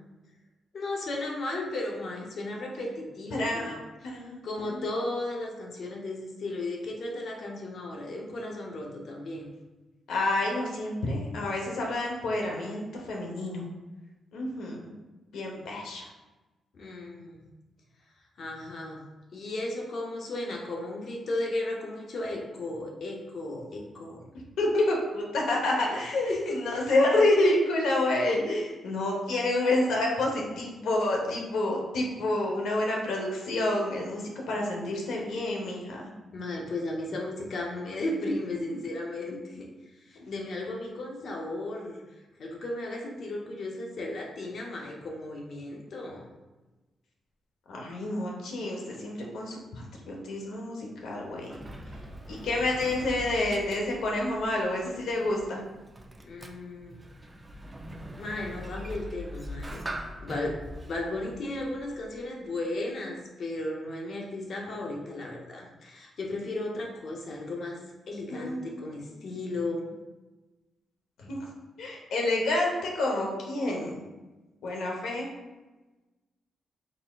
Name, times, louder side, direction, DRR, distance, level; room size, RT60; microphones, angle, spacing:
voice 1, 0.7-3.7 4.4-9.5 16.7-17.4 18.4-19.0 19.3-24.2 26.3-26.8 36.3-39.7 40.1-46.3 56.2-57.0 58.2-59.8 60.2-67.8 68.1-69.9, left 2 dB, 55° left, 0 dB, 0.7 m, -35 dB
voice 2, 3.3-3.8 4.0-4.8 10.1-13.6 14.3-14.9 15.3-16.1 24.6-36.1 47.7-51.6 52.3-55.6 68.3-69.2 71.2-71.4 71.8-74.0 74.6-75.3, left 2 dB, 85° left, 0 dB, 0.9 m, -28 dB
Sliding door, 51.0-62.4, equal, 15° right, 0.3 m, -42 dB
4.0 x 3.5 x 2.4 m, 1.1 s
cardioid pair, 140°, 0 cm